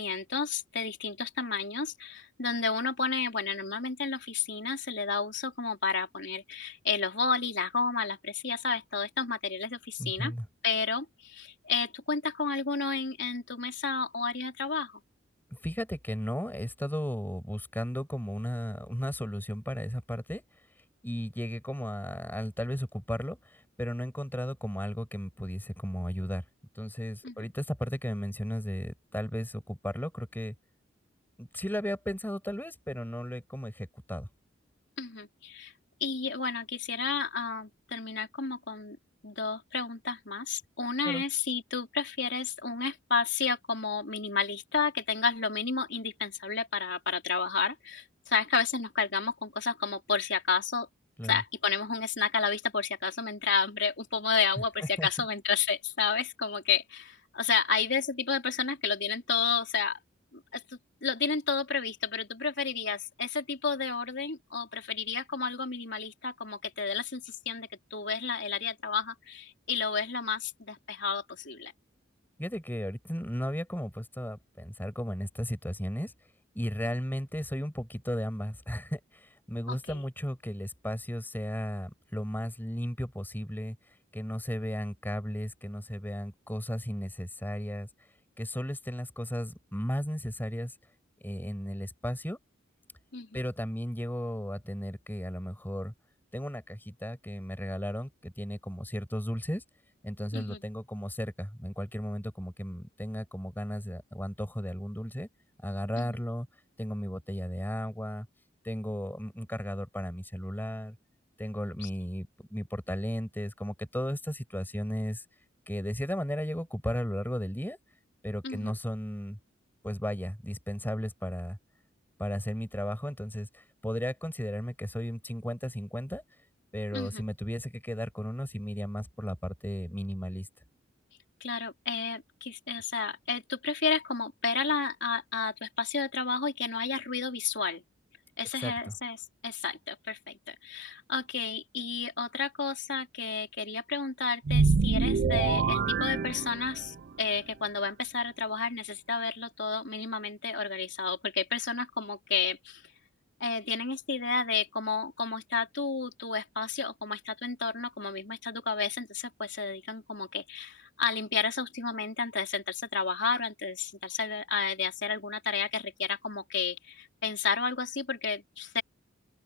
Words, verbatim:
de distintos tamaños, donde uno pone, bueno, normalmente en la oficina se le da uso como para poner eh, los bolis, las gomas, las presillas, ¿sabes? Todos estos materiales de oficina, Entiendo. pero eh, ¿tú cuentas con alguno en, en tu mesa o área de trabajo? Fíjate que no, he estado buscando como una una solución para esa parte y llegué como a al tal vez ocuparlo, pero no he encontrado como algo que me pudiese como ayudar. Entonces, Ujú. ahorita esta parte que me mencionas de tal vez ocuparlo, creo que sí lo había pensado tal vez, pero no lo he como ejecutado. Ujú. Y bueno, quisiera ah, terminar como con dos preguntas más. Una Claro. es si tú prefieres un espacio como minimalista, que tengas lo mínimo indispensable para, para trabajar. Sabes que a veces nos cargamos con cosas como por si acaso, o sea, Claro. y ponemos un snack a la vista por si acaso me entra hambre, un pomo de agua por si acaso me entra sed, ¿sabes? Como que, o sea, hay de ese tipo de personas que lo tienen todo, o sea, esto- lo tienen todo previsto, pero ¿tú preferirías ese tipo de orden o preferirías como algo minimalista, como que te dé la sensación de que tú ves la, el área de trabajo y lo ves lo más despejado posible? Fíjate que ahorita no había como puesto a pensar como en estas situaciones y realmente soy un poquito de ambas. Me Ok. gusta mucho que el espacio sea lo más limpio posible, que no se vean cables, que no se vean cosas innecesarias, que solo estén las cosas más necesarias eh, en el espacio, Ujú. pero también llego a tener que, a lo mejor, tengo una cajita que me regalaron que tiene como ciertos dulces, entonces lo Ujú. tengo como cerca, en cualquier momento como que, mm, tenga como ganas de o antojo de algún dulce, Ujú. agarrarlo, tengo mi botella de agua, tengo un un cargador para mi celular, tengo l Sí. mi mi portalentes, como que todas estas situaciones que de cierta manera llego a ocupar a lo largo del día, pero que no Ujú. son, pues vaya, dispensables para para hacer mi trabajo. Entonces, podría considerarme que soy un cincuenta cincuenta, pero Ujú. si me tuviese que quedar con uno, sí me iría más por la parte minimalista. Claro, eh, quis o sea, eh, tú prefieres como ver a la a a tu espacio de trabajo y que no haya ruido visual. Ese es Exacto. ese es exacto, perfecto. Okey, y otra cosa que quería preguntarte, si eres de el tipo de personas, eh, que cuando va a empezar a trabajar necesita verlo todo mínimamente organizado, porque hay personas como que eh, tienen esta idea de cómo, cómo está tu, tu espacio o cómo está tu entorno, cómo mismo está tu cabeza, entonces pues se dedican como que a limpiar exhaustivamente antes de sentarse a trabajar o antes de sentarse a- a- de hacer alguna tarea que requiera como que pensar o algo así, porque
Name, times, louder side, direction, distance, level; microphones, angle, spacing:
voice 1, 0.0-10.3 10.6-15.0 27.2-27.3 35.0-35.7 36.0-39.0 39.2-50.9 51.3-60.0 60.3-60.6 61.0-71.7 79.9-80.0 93.1-93.3 100.3-100.6 106.0-106.1 111.8-111.9 118.4-118.7 126.9-127.2 131.4-137.8 138.4-139.2 139.4-152.8 153.4-168.8, left 5 dB, 60° left, 4.0 m, -31 dB
voice 2, 10.0-10.5 15.5-20.4 21.0-26.4 26.7-30.5 31.4-34.3 41.0-41.2 51.2-51.4 55.0-55.1 72.4-76.1 76.5-83.8 84.1-87.9 88.4-90.7 91.2-92.4 93.3-95.9 96.3-99.6 100.0-105.3 105.6-106.5 106.8-108.3 108.6-111.0 111.4-115.2 115.7-117.8 118.2-119.4 119.8-121.6 122.2-126.2 126.7-130.5 138.6-138.9, equal, 10° left, 6.5 m, -35 dB
sound 1, 144.4-147.0, right 5 dB, 50° right, 0.4 m, -26 dB
head